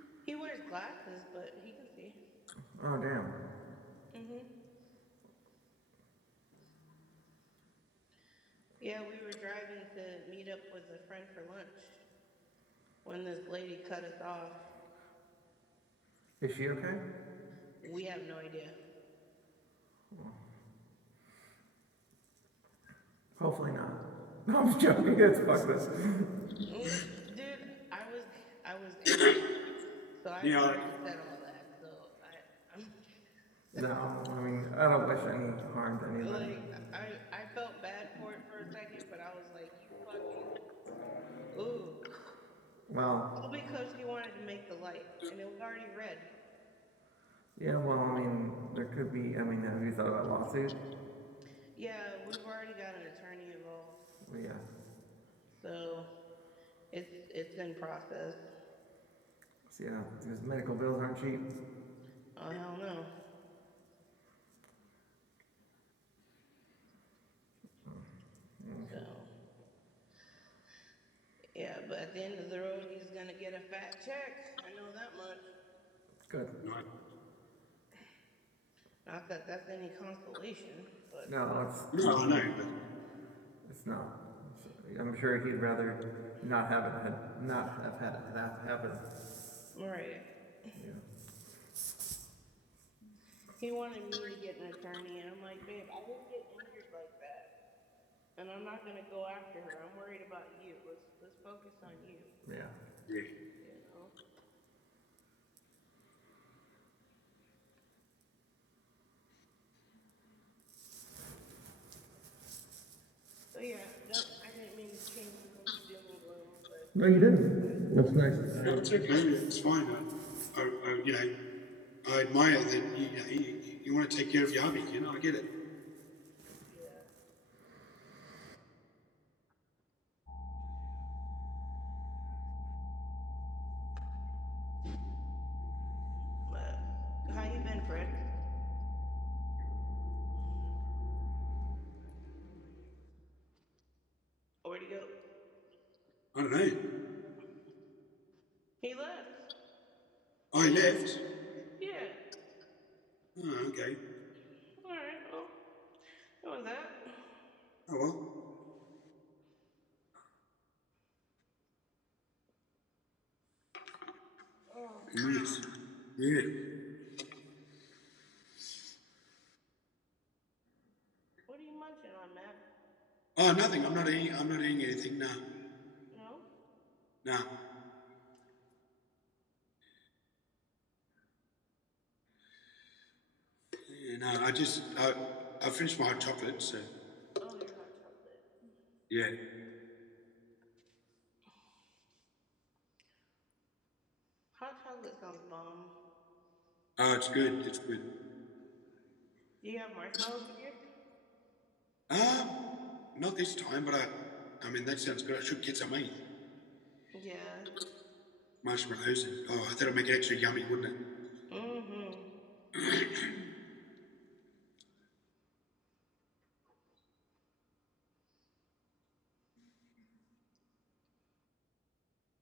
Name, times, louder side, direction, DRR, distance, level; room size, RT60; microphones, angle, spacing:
voice 1, 0.2-2.2 4.1-4.5 6.6-6.7 8.1-8.5 8.8-12.0 13.0-14.7 17.5-18.9 26.7-29.4 30.1-33.9 34.5-34.7 36.2-36.6 36.9-40.7 41.5-42.4 42.9-46.3 51.4-53.9 55.6-56.1 56.6-58.6 62.0-63.3 68.8-69.4 70.1-70.9 71.5-75.5 77.9-78.3 78.8-81.6 83.0-83.1 84.6-84.8 86.4-86.5 89.7-90.2 90.6-90.9 93.2-97.5 98.4-102.3 103.6-104.1 112.1-112.2 113.5-116.9 117.1-117.3 117.6-118.1 126.7-127.1 134.8-135.0 136.5-136.8 137.3-138.1 144.6-145.1 148.8-149.5 151.5-152.2 154.3-155.5 156.0-157.7 164.7-165.2 171.5-172.6 176.1-176.4 187.4-188.7 191.4-192.2 194.5-195.9 199.6-200.9 207.1-207.9 211.3-212.3, equal, 5° right, 1 dB, 1.1 m, -48 dB
voice 2, 2.7-3.3 16.4-17.0 20.1-20.3 23.4-24.0 24.5-26.3 33.7-36.5 42.9-43.3 47.6-50.7 54.3-54.6 59.8-61.5 67.8-68.0 68.6-69.0 76.3-76.5 81.3-81.7 82.0-82.4 83.6-84.1 84.4-84.5 84.8-85.9 86.4-89.0 89.2-89.5 90.7-91.0 91.5-92.2 102.5-102.7 110.9-112.0 112.4-112.8 115.0-115.1 116.9-117.6 117.9-118.8 120.3-120.5 126.4-126.6 127.6-128.5, right 2 dB, 70° right, 3 dB, 1.5 m, -33 dB
voice 3, 26.4-27.0 29.1-29.4 30.4-30.8 38.2-38.3 38.6-38.7 39.9-40.6 40.9-41.6 45.2-45.3 76.6-76.8 81.9-82.7 93.0-93.1 103.1-103.3 114.1-114.2 115.7-115.8 118.6-120.1 120.5-121.3 122.0-125.4 137.3-137.4 137.7-138.1 139.6-141.3 141.9-142.6 146.3-146.7 150.5-151.2 153.4-154.0 157.9-158.1 163.7-164.1 165.1-165.8 166.2-166.5 168.6-168.9 173.4-175.4 177.2-177.5 183.9-185.2 185.6-186.8 189.1-189.3 197.0-198.0 200.2-200.3 202.1-202.5 203.2-204.1 204.6-206.1 208.6-210.9 212.7-213.5, left 3 dB, 65° left, 8 dB, 1.1 m, -33 dB
sound 1, 130.3-141.8, left 1 dB, 35° left, 1.6 m, -39 dB
28.5 x 13.5 x 9.9 m, 2.9 s
head